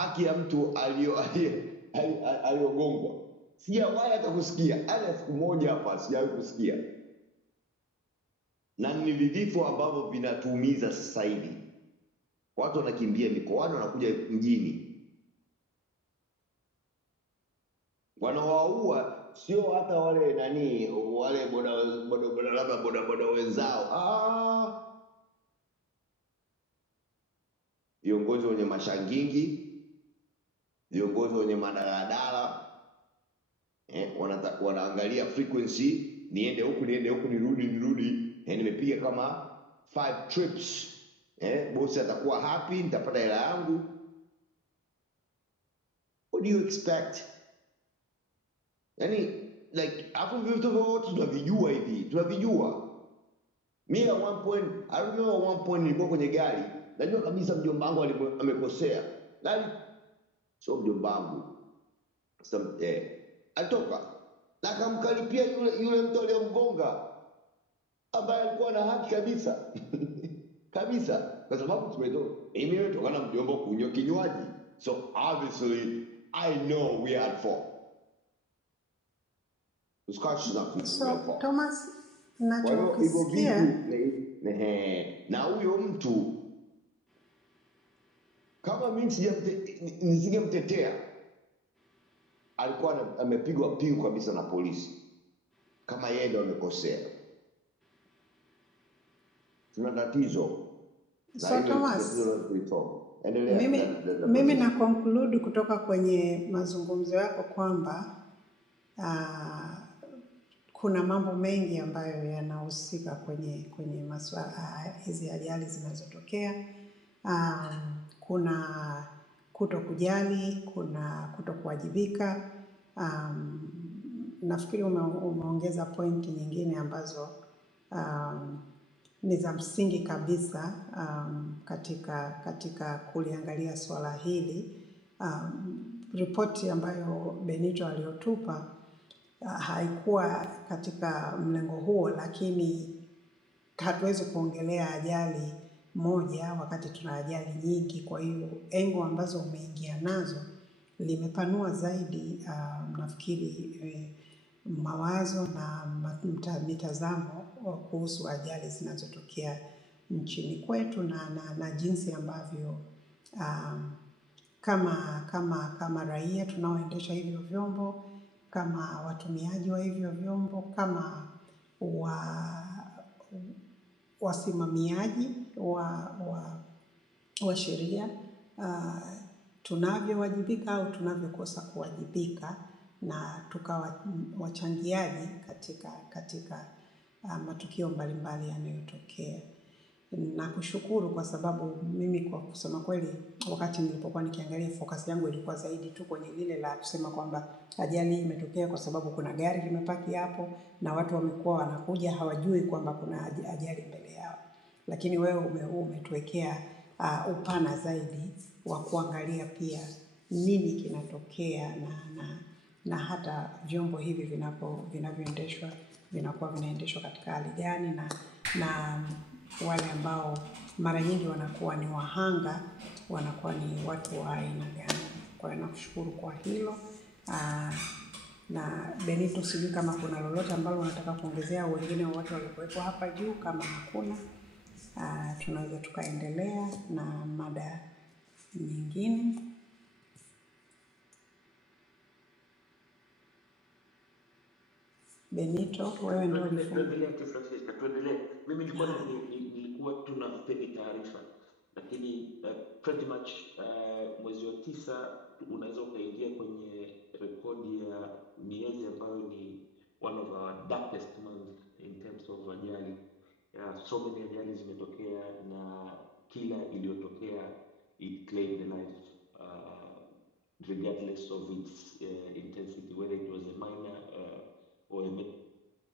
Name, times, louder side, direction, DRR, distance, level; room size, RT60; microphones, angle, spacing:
voice 1, 0.0-1.6 1.9-3.1 3.6-6.8 8.8-11.6 12.6-14.8 18.2-19.0 19.4-24.7 28.0-29.5 30.9-32.5 33.9-36.0 36.3-38.2 38.5-39.4 39.9-40.9 41.4-43.8 46.3-47.2 49.0-49.3 49.7-52.8 53.9-56.7 57.0-59.0 59.4-59.7 60.6-61.4 62.5-63.0 63.6-64.0 64.6-67.0 68.1-69.6 69.9-70.3 70.7-71.2 71.5-72.3 72.5-74.5 74.8-75.9 76.3-77.6 80.1-81.4 82.6-84.1 84.4-86.2 88.6-91.0 92.6-94.9 95.9-97.0 99.8-100.5 101.4-102.9 103.2-104.4, right 1 dB, 30° right, 6 dB, 0.7 m, -29 dB
voice 2, 80.4-82.0 82.4-83.1 83.3-83.7 101.3-102.1 103.5-108.1 109.0-110.2 110.7-116.6 117.2-119.1 119.5-122.4 123.0-127.3 127.9-128.6 129.2-134.7 135.2-138.7 139.4-142.9 143.8-145.5 145.9-150.5 151.0-154.4 154.6-159.6 160.1-162.8 163.3-164.0 164.6-168.0 168.5-171.3 171.8-173.0 173.3-173.5 174.2-176.6 177.4-178.1 178.6-179.3 179.6-182.6 183.0-186.7 187.2-189.4 190.1-197.4 197.8-200.5 200.8-204.4 204.9-206.6 207.0-208.3 208.6-210.0 210.3-212.4 212.8-215.7 216.1-218.1 218.5-220.4 220.8-222.6 223.1-227.9 228.5-234.2 234.8-237.8 238.5-239.4 245.3-246.9 248.7-249.0, equal, ahead, 1 dB, 0.6 m, -33 dB
sound 1, 218.4-235.4, right 1 dB, 50° right, 2.0 m, -47 dB
voice 3, 246.3-248.2 248.5-251.2 251.9-252.6 252.8-255.1 255.5-256.9 257.2-259.6 260.0-261.5 261.8-262.9 263.5-266.0 266.3-267.5 268.0-268.9 269.4-270.0 270.6-274.4 274.9-275.2, left 2 dB, 70° left, 3 dB, 1.1 m, -38 dB
8.5 x 6.5 x 4.1 m, 1.0 s
head